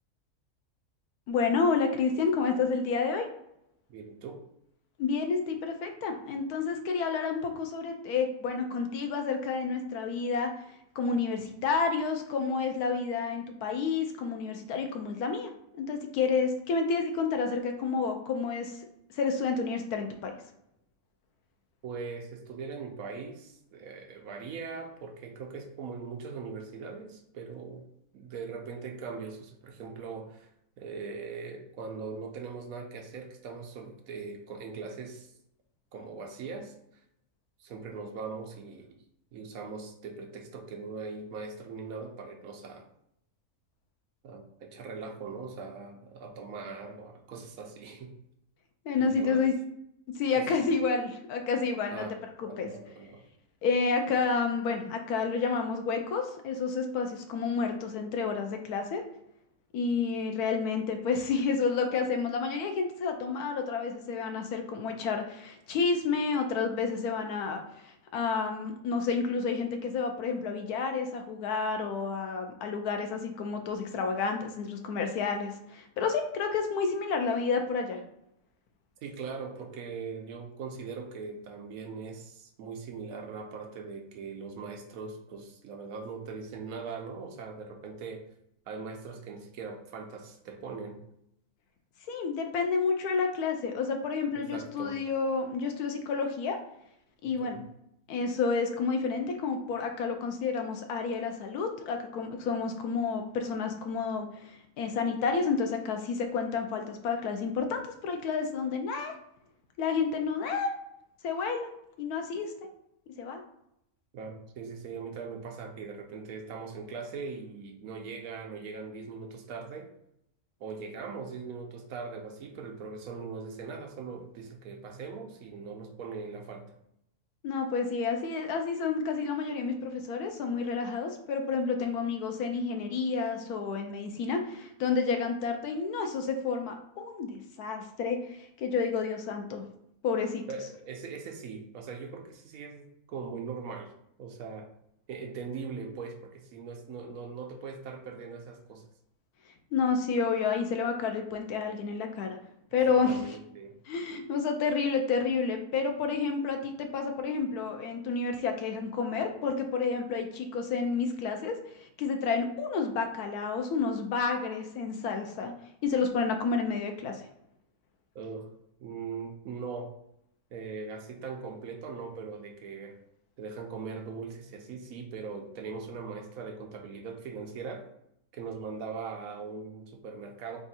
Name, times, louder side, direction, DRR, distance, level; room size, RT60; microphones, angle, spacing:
voice 1, 1.3-3.3 5.0-10.5 11.0-18.8 19.1-20.3 48.9-49.5 50.1-52.1 52.4-52.7 53.6-59.0 59.7-78.0 92.1-96.6 97.2-97.6 98.1-109.2 109.8-110.7 111.2-111.7 112.0-112.5 113.2-113.4 127.4-139.6 140.0-140.4 149.7-152.4 152.7-153.2 153.9-161.6 162.0-165.5 165.8-167.3, left 5 dB, 90° left, 5 dB, 1.1 m, -30 dB
voice 2, 3.9-4.4 21.8-27.9 28.1-30.5 30.8-35.3 35.9-36.7 37.6-39.0 39.3-42.9 44.2-48.1 49.0-49.5 50.3-50.7 51.9-52.2 52.4-53.3 79.0-88.3 88.7-91.0 94.3-95.0 97.2-97.6 114.1-119.9 120.6-126.6 140.5-143.9 144.2-144.7 145.1-148.9 152.9-153.7 168.1-168.5 168.8-169.9 170.5-173.0 173.4-177.9 178.3-180.6, right 5 dB, 75° right, 4 dB, 1.1 m, -40 dB
3.6 x 2.4 x 4.1 m, 0.77 s
omnidirectional pair, 1.6 m